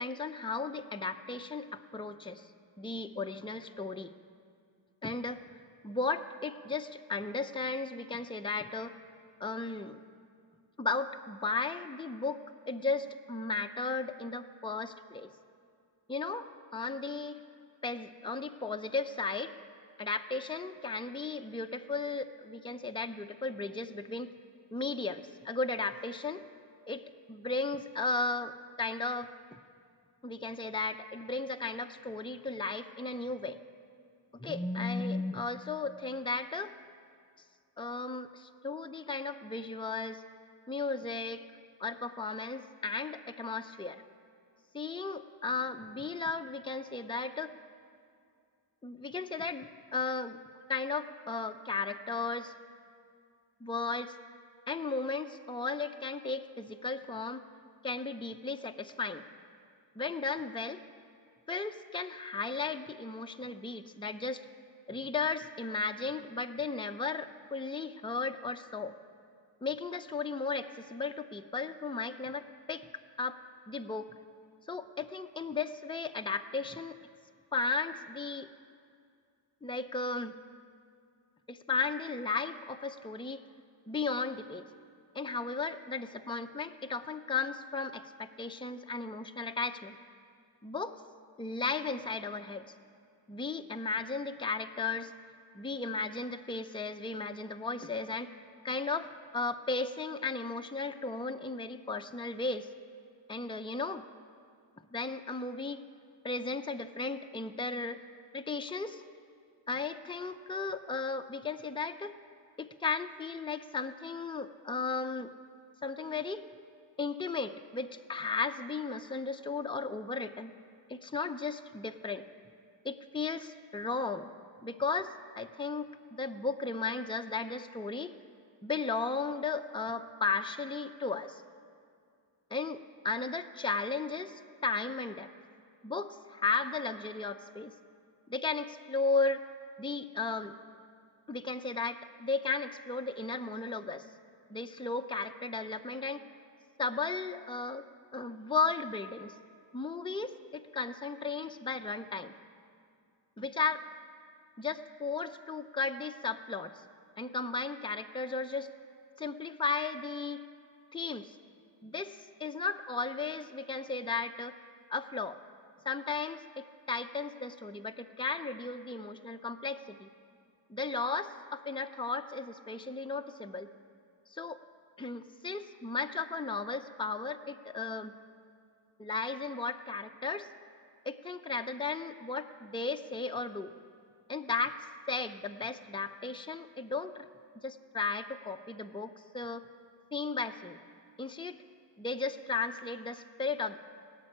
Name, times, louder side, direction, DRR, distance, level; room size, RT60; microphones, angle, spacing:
voice 1, 0.0-2.5 2.8-4.1 5.0-5.4 5.8-8.9 9.4-10.0 10.8-15.3 16.1-17.4 17.8-19.5 20.0-24.3 24.7-26.4 26.9-27.0 27.3-29.6 30.2-33.6 34.4-36.7 37.8-40.2 40.7-41.4 41.8-44.0 44.7-47.5 48.8-50.4 50.7-52.5 53.6-54.2 54.7-57.4 57.8-59.2 60.0-60.8 61.5-64.4 64.9-68.9 69.6-72.9 73.2-73.4 73.7-74.1 74.7-77.0 77.5-78.5 79.6-80.4 81.5-83.4 83.9-84.6 85.1-89.9 90.6-91.0 91.4-92.7 93.3-95.1 95.5-98.3 98.6-102.7 103.3-104.0 104.9-105.8 106.2-108.0 108.3-109.0 109.7-112.2 112.6-115.3 115.8-116.5 117.0-120.5 120.9-122.2 122.8-124.3 124.6-128.1 128.6-131.4 132.5-135.3 135.8-137.7 138.3-139.4 139.8-140.5 141.3-144.1 144.5-146.2 146.8-147.8 148.1-149.3 149.7-152.3 153.4-153.8 154.6-156.7 157.2-158.7 159.2-160.4 160.9-161.3 161.8-164.6 164.9-165.4 165.8-170.1 170.7-173.7 174.3-174.6 175.0-178.1 179.0-180.5 181.1-183.7 184.3-187.3 187.6-189.6 190.1-190.8 191.2-191.6 192.0-193.8, left 4 dB, 10° left, 7 dB, 0.6 m, -35 dB
16.5 x 7.5 x 10.0 m, 2.3 s
wide cardioid pair, 45°, 49 cm